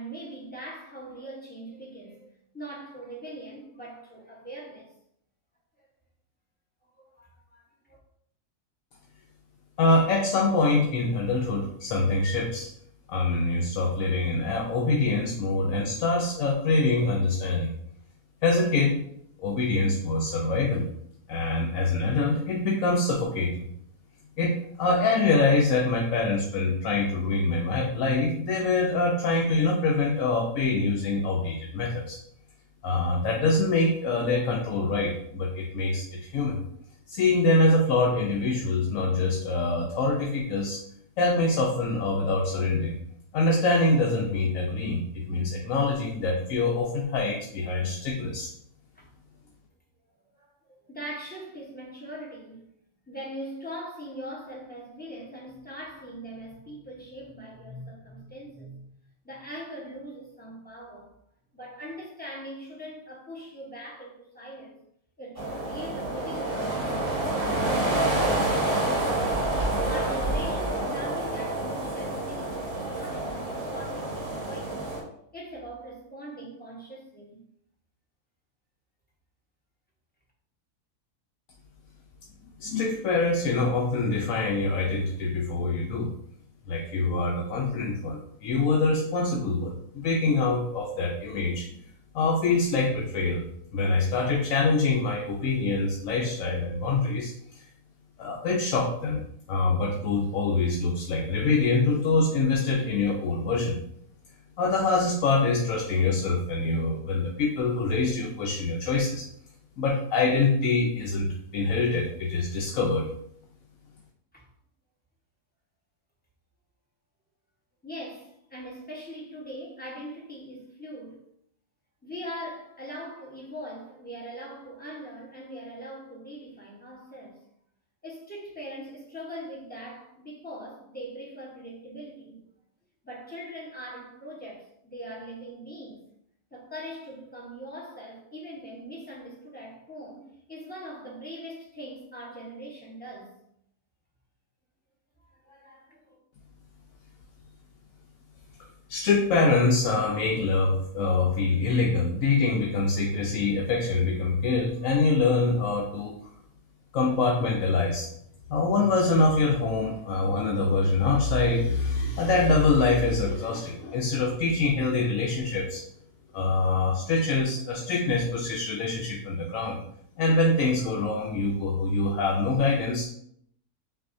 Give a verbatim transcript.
And maybe that's how real change begins, not through rebellion, but through awareness. Uh, at some point in adulthood, something shifts. Um, you stop living in uh, obedience mode and starts uh, craving understanding. As a kid, obedience was survival, and as an adult, it becomes suffocating. It, uh, I realized that my parents weren't trying to ruin my mi- life; they were uh, trying to, you know, prevent uh, pain using outdated methods. Uh, that doesn't make uh, their control right, but it makes it human. Seeing them as a flawed individuals, not just uh, authority figures, help me soften uh, without surrendering. Understanding doesn't mean agreeing; it means acknowledging that fear often hides behind strictness. That shift is maturity. When you stop seeing yourself as villains and start seeing them as people shaped by their circumstances, the anger loses some power. But understanding shouldn't uh, push you back into silence. It should create a middle ground. Understanding doesn't mean smart liberation, learning that emotional still important is not about avoiding. It's about responding consciously. Strict parents, you know, often define your identity before you do. Like you are the confident one, you are the responsible one. Breaking out of that image uh, feels like betrayal. When I started challenging my opinions, lifestyle, and boundaries, uh, it shocked them. Uh, but growth always looks like rebellion to those invested in your old version. Uh, the hardest part is trusting yourself when you when the people who raised you question your choices. But identity isn't inherited; it is discovered. Yes, and especially today, identity is fluid. We are allowed to evolve, we are allowed to unlearn, and we are allowed to redefine ourselves. Strict parents struggle with that because they prefer predictability. But children aren't projects, they are living beings. The courage to become yourself, even when misunderstood at home, is one of the bravest things our generation does. Strict parents uh, make love uh, feel illegal. Dating becomes secrecy, affection becomes guilt, and you learn uh, to compartmentalize. Uh, one version of your home, uh, another version outside. Uh, that double life is exhausting. Instead of teaching healthy relationships, uh, stretches, uh, strictness pushes relationship underground. And when things go wrong, you go, you have no guidance.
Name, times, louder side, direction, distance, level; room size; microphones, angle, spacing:
voice 1, 0.0-2.3 2.5-4.9 6.9-7.6 7.9-8.0 48.9-49.1 50.3-50.5 50.9-52.6 53.1-58.9 59.2-61.1 61.5-64.8 65.2-69.4 69.9-74.9 75.3-77.4 114.3-114.4 117.8-121.2 122.0-127.4 128.0-132.4 133.0-136.0 136.5-140.2 140.5-143.3 145.2-146.2, equal, 10° left, 0.7 m, -41 dB
voice 2, 9.8-12.7 13.1-17.7 18.4-19.0 19.4-20.9 21.3-23.7 24.4-32.2 32.8-36.6 37.1-40.8 41.2-43.0 43.3-48.5 82.6-86.1 86.7-91.7 92.1-93.4 93.7-97.7 98.2-99.2 99.5-103.8 104.6-109.2 109.8-111.3 111.5-113.1 148.9-156.1 156.9-158.1 158.5-165.8 166.3-169.8 170.2-173.1, left 3 dB, 65° left, 0.9 m, -25 dB
sound 1, 65.4-75.0, right 1 dB, 40° right, 1.1 m, -28 dB
5.8 x 2.6 x 2.6 m
omnidirectional pair, 1.7 m